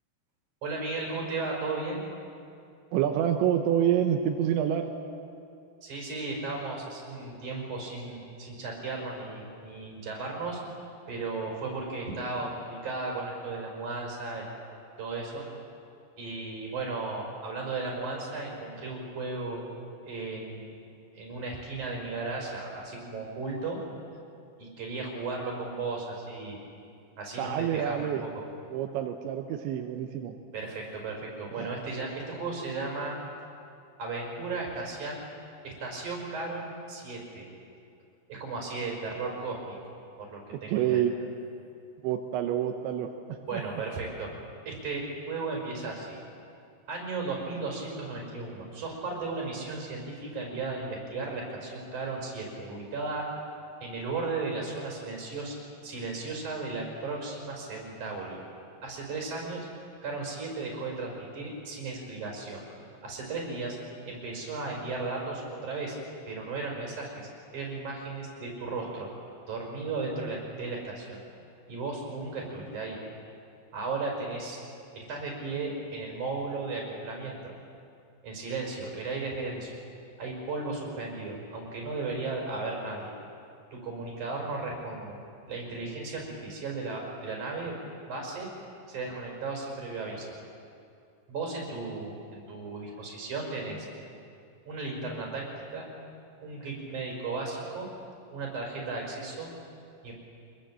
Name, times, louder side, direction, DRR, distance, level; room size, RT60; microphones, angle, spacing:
voice 1, 0.6-2.1 5.8-10.6 11.1-14.5 15.0-15.4 16.2-19.6 20.0-20.7 21.1-23.8 24.6-26.6 27.2-28.3 30.5-33.2 34.0-35.3 35.6-37.5 38.3-39.8 40.2-41.0 43.5-44.3 44.7-46.2 46.9-53.3 53.8-55.6 55.8-58.4 58.8-59.7 60.0-62.6 63.0-63.8 64.0-66.0 66.3-69.1 69.5-71.2 71.7-73.0 73.7-74.6 74.9-77.5 78.2-79.7 80.2-83.1 83.7-85.2 85.5-87.8 88.1-88.5 88.9-90.3 91.3-93.9 94.6-95.4 95.7-95.9 96.4-97.9 98.3-99.5 100.0-100.1, right 3 dB, 45° right, -1 dB, 6.6 m, -35 dB
voice 2, 2.9-4.9 27.4-28.2 28.7-30.4 31.6-31.7 40.5-41.1 42.0-43.6, right 10 dB, 85° right, 4 dB, 3.3 m, -27 dB
25.5 x 22.0 x 7.7 m, 2.5 s
omnidirectional pair, 5.2 m